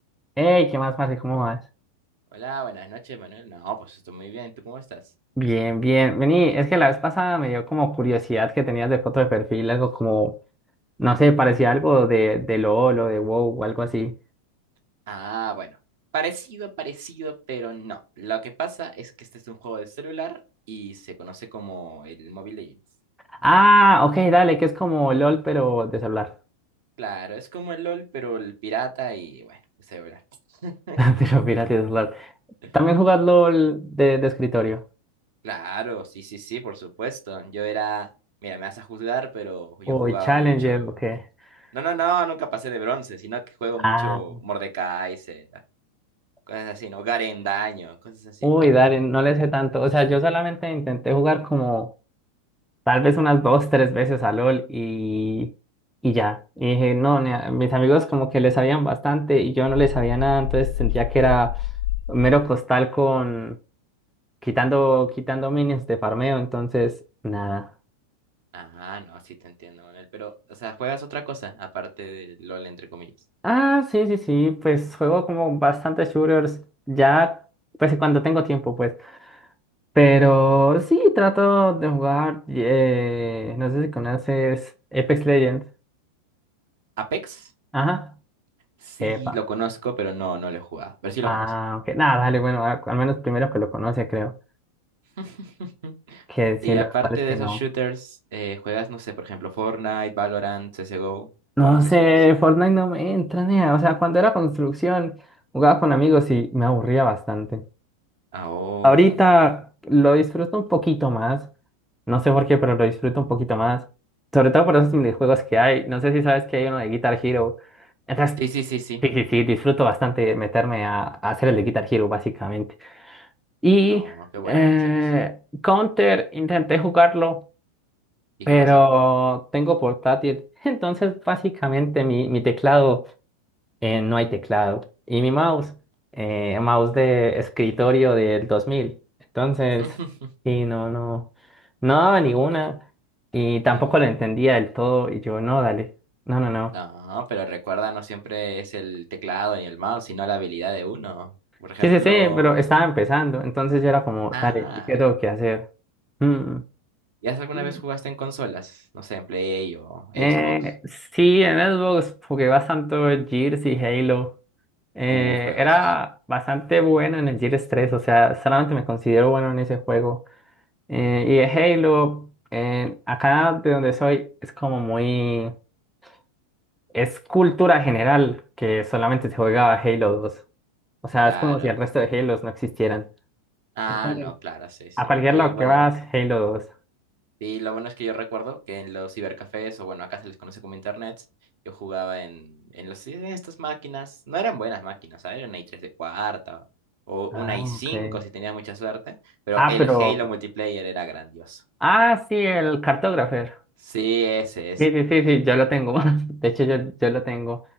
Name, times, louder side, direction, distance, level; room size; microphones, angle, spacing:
voice 1, 0.4-1.6 5.4-10.3 11.0-14.1 23.4-26.3 31.0-32.3 32.7-34.8 39.9-41.2 43.8-44.2 48.4-51.9 52.9-55.5 56.0-61.6 62.1-63.6 64.4-67.0 67.2-67.7 73.4-77.4 77.8-79.1 80.0-85.7 87.7-88.1 89.0-89.4 91.2-94.3 96.3-96.9 97.3-97.6 101.6-105.2 105.5-107.6 108.8-111.5 112.1-113.8 114.3-117.6 118.1-118.4 119.0-123.2 123.6-124.1 124.4-127.4 128.5-133.0 133.8-135.7 136.2-138.9 139.4-139.9 140.5-141.2 141.8-142.8 143.3-145.9 146.3-146.7 151.8-155.6 156.2-156.6 157.6-157.7 160.2-160.7 161.1-164.3 165.0-170.2 170.9-175.5 176.9-180.3 181.0-183.1 184.0-184.3 185.0-186.6 197.3-198.2 199.6-200.1 201.8-203.5 204.8-207.6, right 1 dB, ahead, 0.4 m, -20 dB
voice 2, 2.3-5.0 15.1-15.8 16.1-20.4 20.7-22.7 27.0-29.6 29.9-30.2 30.6-31.0 32.6-32.7 35.4-38.1 38.4-40.9 41.7-45.5 46.5-48.5 68.5-70.3 70.6-73.1 87.1-87.5 88.8-91.5 95.2-96.2 96.6-101.3 101.6-102.1 108.3-109.0 118.4-119.0 123.9-124.6 128.4-128.8 139.8-140.1 143.7-143.8 146.7-151.3 151.7-152.5 154.3-154.9 157.2-160.5 165.1-165.7 181.2-181.7 183.8-185.0 185.3-185.8 187.4-191.1 191.7-196.6 197.1-199.1 199.5-201.6 203.9-204.8, right 6 dB, 55° right, 0.8 m, -30 dB
sound 1, 59.7-62.5, left 15 dB, 60° left, 0.4 m, -26 dB
5.0 x 2.3 x 3.3 m
figure-of-eight pair, 90°, 0 cm